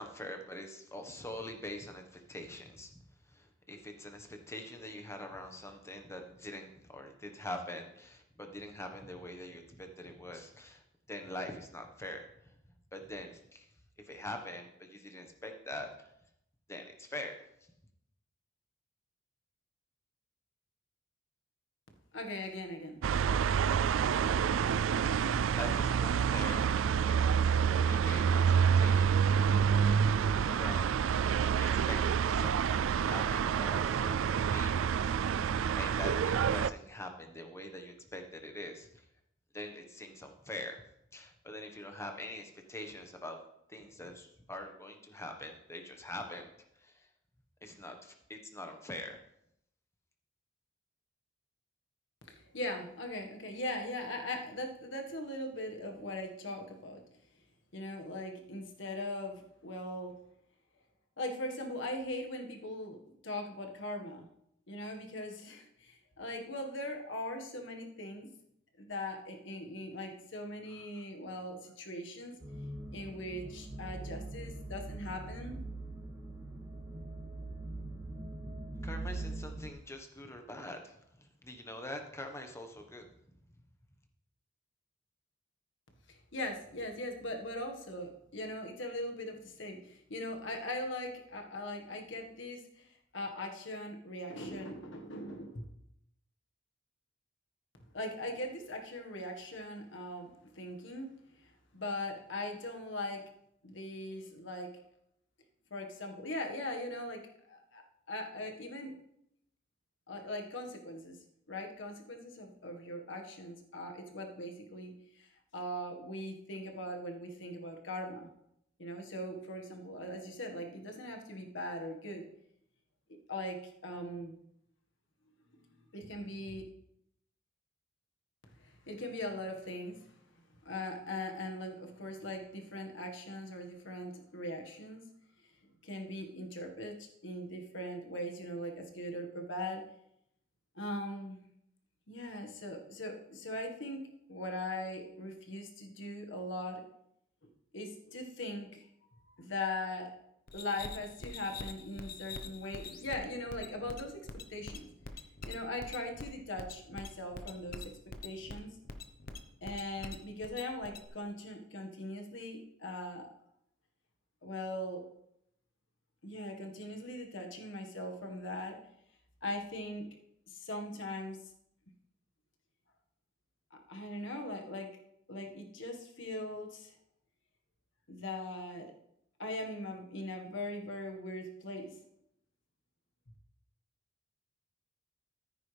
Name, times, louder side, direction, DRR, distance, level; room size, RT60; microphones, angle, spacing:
voice 1, 0.0-12.6 12.9-13.7 14.0-16.1 16.7-17.4 25.0-39.0 39.5-40.8 41.1-43.4 43.7-46.5 46.8-47.1 47.6-49.2 70.7-71.0 78.8-83.0, left 1 dB, 15° left, 4 dB, 1.3 m, -44 dB
voice 2, 22.1-23.0 23.2-23.4 52.3-57.0 57.7-60.1 61.2-63.0 63.2-64.3 64.7-68.3 68.8-72.3 72.9-75.6 86.1-95.6 97.9-101.1 101.7-103.2 103.6-104.7 105.7-107.2 107.5-109.0 110.1-111.2 111.5-118.3 118.8-122.3 123.3-124.4 125.9-126.6 128.6-130.2 130.6-135.0 135.8-139.8 140.8-141.4 142.1-144.0 144.3-146.8 147.7-148.9 149.3-150.1 150.5-154.2 154.5-154.9 155.4-157.9 158.2-158.7 159.6-163.3 164.4-165.0 166.2-168.8 169.4-170.1 170.5-171.4 173.7-174.9 175.3-176.9 178.1-178.9 179.4-181.9, left 1 dB, 65° left, 3 dB, 1.6 m, -40 dB
sound 1, 23.0-36.7, right 7 dB, 80° right, 0.3 m, -28 dB
sound 2, 72.4-79.7, right 2 dB, 15° right, 2.4 m, -42 dB
sound 3, 150.5-161.1, left 4 dB, 50° left, 1.0 m, -45 dB
13.5 x 9.8 x 3.4 m, 0.76 s
head